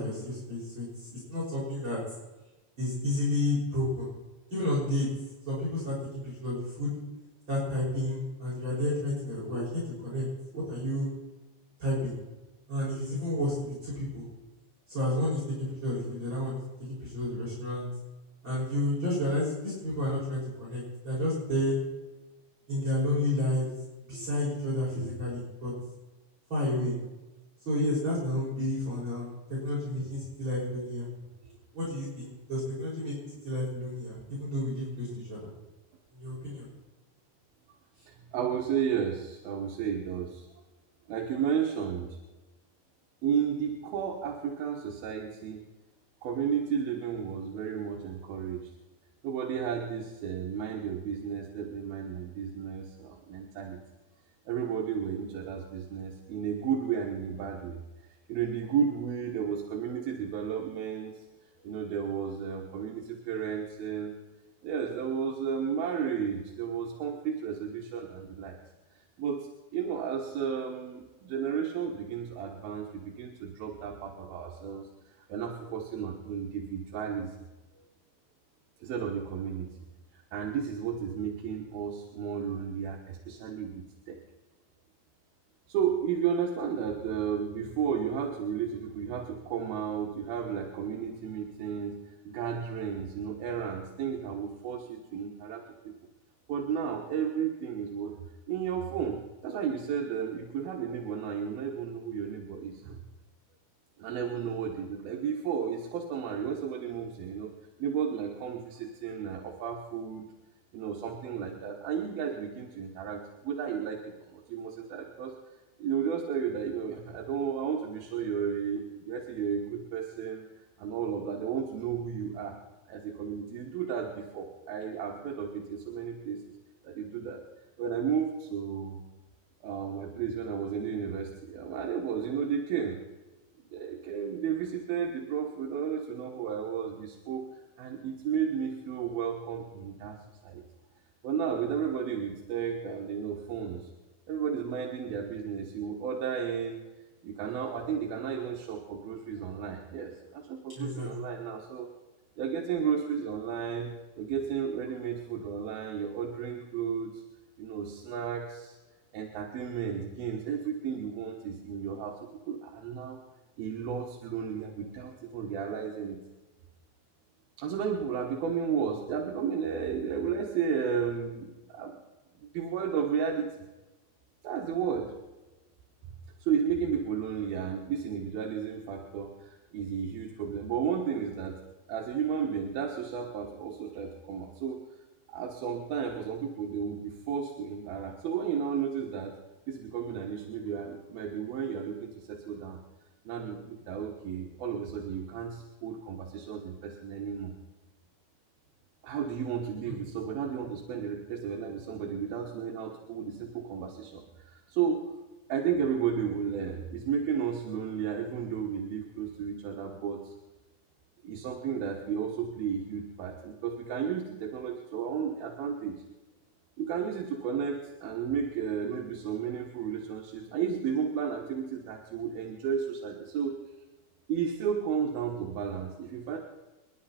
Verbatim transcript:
It's, it's, it's, it's, it's not something that is easily broken. Even on dates, some people start taking pictures of the food, start typing, and you are there trying to, we're here to connect. What are you typing? And it's even worse with two people. So as one is taking pictures of the food, the other one is taking pictures of the restaurant, and you just realize these people are not trying to connect. They're just there in their lonely lives, beside each other physically, but far away. So yes, that's my own belief on um, technology making city life lonelier. What do you think? Does technology make city life lonelier, even though we live close to each other? In your opinion? I would say yes. I would say it does. Like you mentioned, in the core African society, community living was very much encouraged. Nobody had this uh, mind your business, let me mind my business uh, mentality. Everybody were in each other's business in a good way and in a bad way. You know, in the good way, there was community development, you know, there was uh, community parenting, yes, there was uh, marriage, there was conflict resolution and the likes. But, you know, as um, generations begin to advance, we begin to drop that part of ourselves. We're not focusing on individualism instead of the community. And this is what is making us more lonelier, especially with tech. So if you understand that um, before you have to relate to people, you have to come out, you have like community meetings, gatherings, you know, errands, things that will force you to interact with people. But now everything is what in your phone. That's why you said um, you could have a neighbor now, you will not even know who your neighbor is. I never know what they look like. Before, it's customary when somebody moves in, you know, neighbors might come visiting, uh, offer food, you know, something like that. And you guys begin to interact, whether you like it or not. You must interact because they will just tell you that, you know, I don't, I want to be sure you're a, you actually you're a good person and all of that. They want to know who you are as a community. You do that before. I have heard of it in so many places that they do that. When I moved to um, my place when I was in the university, uh, my neighbors, you know, they came. They came, they visited, the prof, we don't need to know who I was, we spoke, and it made me feel welcome in that society. But now, with everybody with tech and you know phones, everybody's minding their business. You order in, you can now, I think they can now even shop for groceries online. Yes, I shop for groceries online now. So you're getting groceries online, you're getting ready-made food online, you're ordering clothes, you know, snacks, entertainment, games, everything you want is in your house. So people are now a lot lonelier without even realizing it. And so many people are becoming worse. They are becoming, uh, will I say, um, uh, devoid of reality. That's the word. So it's making people lonely, and this individualism factor is a huge problem. But one thing is that as a human being, that social part also tries to come out. So at some time, for some people, they will be forced to interact. So when you now notice that this is becoming an issue, maybe uh, maybe when you are looking to settle down, now you look that okay, all of a sudden you can't hold conversations in person anymore. How do you want to live with somebody? How do you want to spend the rest of your life with somebody without knowing how to hold a simple conversation? So I think everybody will learn. It's making us lonelier, even though we live close to each other, but it's something that we also play a huge part in because we can use the technology to our own advantage. You can use it to connect and make uh, maybe some meaningful relationships and use it to even plan activities that you will enjoy socially. So it still comes down to balance. If you find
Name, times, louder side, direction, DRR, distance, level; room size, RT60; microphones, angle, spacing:
voice 1, 0.0-2.0 2.8-4.1 4.5-5.1 5.5-6.9 7.5-10.3 10.5-11.1 11.8-12.1 12.7-14.3 14.9-17.9 18.4-21.8 22.7-23.7 24.1-25.7 26.5-27.0 27.6-31.1 31.7-33.2 33.4-35.5 36.1-36.7 150.8-151.1, left 1 dB, 25° right, -7 dB, 6.5 m, -31 dB
voice 2, 38.1-40.5 41.1-42.2 43.2-45.6 46.2-48.7 49.2-53.8 54.5-57.8 58.3-61.2 61.6-64.1 64.6-68.6 69.2-74.9 75.3-77.4 78.8-79.7 80.1-84.2 85.7-92.0 92.2-95.9 96.5-98.2 98.5-103.0 104.0-107.5 107.8-110.2 110.7-115.4 115.8-120.4 120.8-122.6 122.9-126.4 126.8-127.4 127.8-129.0 129.6-133.0 133.7-140.6 141.2-143.9 144.3-146.8 147.2-151.9 152.4-153.9 154.2-157.2 157.6-158.8 159.1-162.2 162.5-163.2 163.6-166.2 167.6-172.0 172.4-173.6 174.4-175.1 176.4-181.6 181.9-184.8 185.3-189.3 189.7-192.8 193.3-197.5 199.0-205.0 205.5-210.3 211.2-216.0 216.8-223.6 224.3-226.4, right 7 dB, 65° right, 1 dB, 2.9 m, -33 dB
27.0 x 11.0 x 4.3 m, 1.1 s
omnidirectional pair, 5.0 m